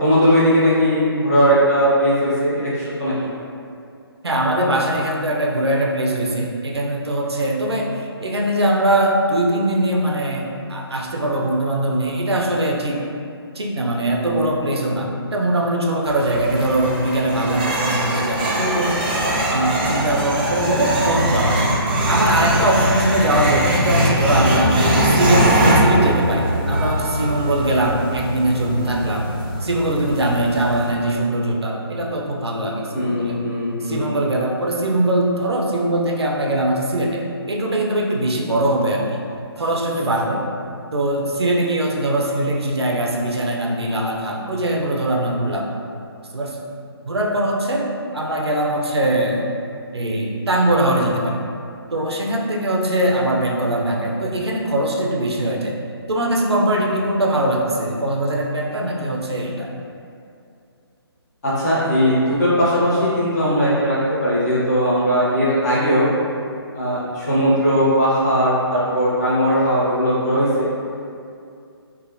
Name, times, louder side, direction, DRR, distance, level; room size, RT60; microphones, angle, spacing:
voice 1, 0.0-3.1 32.9-34.1 61.4-66.1 66.7-70.7, equal, 40° left, -9 dB, 1.0 m, -18 dB
voice 2, 4.2-13.0 13.5-19.0 19.5-21.8 22.1-29.3 29.6-33.4 33.8-40.4 40.9-45.7 46.3-46.7 47.0-47.9 48.1-49.5 49.9-51.4 51.9-55.8 56.1-59.7, right 1 dB, 80° right, 0 dB, 0.5 m, -21 dB
sound 1, 16.1-30.9, right 1 dB, 25° right, 0.4 m, -21 dB
3.1 x 2.4 x 2.5 m, 2.5 s
figure-of-eight pair, 145°, 14 cm